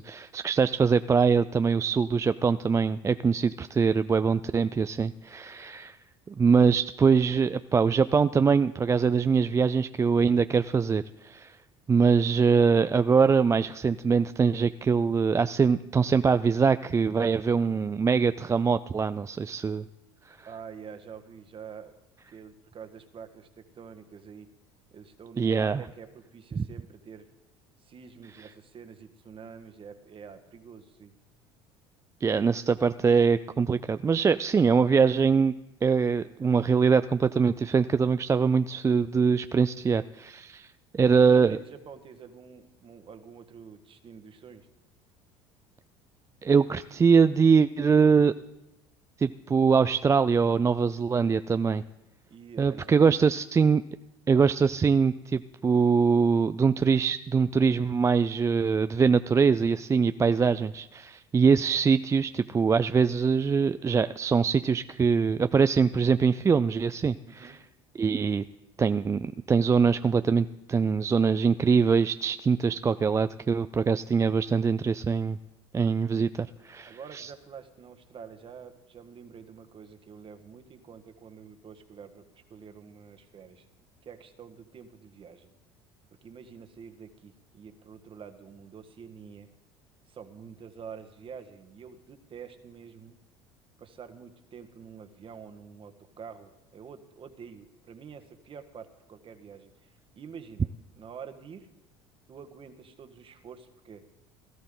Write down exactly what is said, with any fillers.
Se gostares de fazer praia, também o sul do Japão também é conhecido por ter bué bom tempo e assim. Mas depois, epá, o Japão também, por acaso, é das minhas viagens que eu ainda quero fazer. Mas eh, agora, mais recentemente, tens aquele. Há sem- estão sempre a avisar que vai haver um mega terremoto lá, não sei se. Ah, yeah, já ouvi, já, que é por causa das placas tectónicas aí, eles estão de Yeah. forma que é propícia sempre a ter sismos, essas cenas e tsunamis, é, é perigoso, sim. Yeah, nessa parte é complicado. Mas é, sim, é uma viagem, é uma realidade completamente diferente que eu também gostava muito de de experienciar. Além Era. do Japão, tens algum, um- algum outro destino dos sonhos? Eu curtia de ir eh, tipo Austrália ou Nova Zelândia também. E Eh, Porque eu nice, gosto nice. assim, eu gosto assim tipo de um turis, de um turismo mais eh, de ver natureza e assim e paisagens. E esses sítios, tipo, às vezes eh, já são sítios que aparecem, por exemplo, em filmes e assim. Uhum. E tem, tem zonas completamente, tem zonas incríveis, distintas de qualquer lado que eu por acaso tinha bastante interesse em, em visitar. Agora que já falaste na Austrália, já, já me lembrei de uma coisa que eu levo muito em conta quando estou a escolher, a escolher umas férias, que é a questão do tempo de viagem. Porque imagina sair daqui e ir para o outro lado do mundo, Oceania, são muitas horas de viagem e eu detesto mesmo passar muito tempo num avião ou num autocarro. Eu od- odeio. Para mim, essa é a pior parte de qualquer viagem. E imagina, na hora de ir, tu aguentas todo o esforço, porque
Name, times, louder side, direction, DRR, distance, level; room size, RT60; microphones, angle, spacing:
voice 1, 0.0-6.0 6.3-11.6 11.9-19.8 20.4-20.5 25.4-25.8 26.6-26.7 32.2-35.5 35.8-41.6 46.4-48.3 49.2-51.8 52.6-53.8 54.3-67.5 68.0-68.4 68.8-75.4 75.7-77.3, right 5 dB, 20° right, 12 dB, 0.4 m, -23 dB
voice 2, 20.4-21.9 22.3-24.5 24.9-27.3 27.8-31.1 41.3-44.7 52.3-53.3 67.3-67.6 76.9-83.7 84.0-85.5 86.2-89.5 90.1-93.2 93.8-101.7 102.3-104.0, right 6 dB, 40° right, 8 dB, 1.5 m, -47 dB
17.0 x 13.5 x 3.8 m, 0.95 s
hypercardioid pair, 75°, 14 cm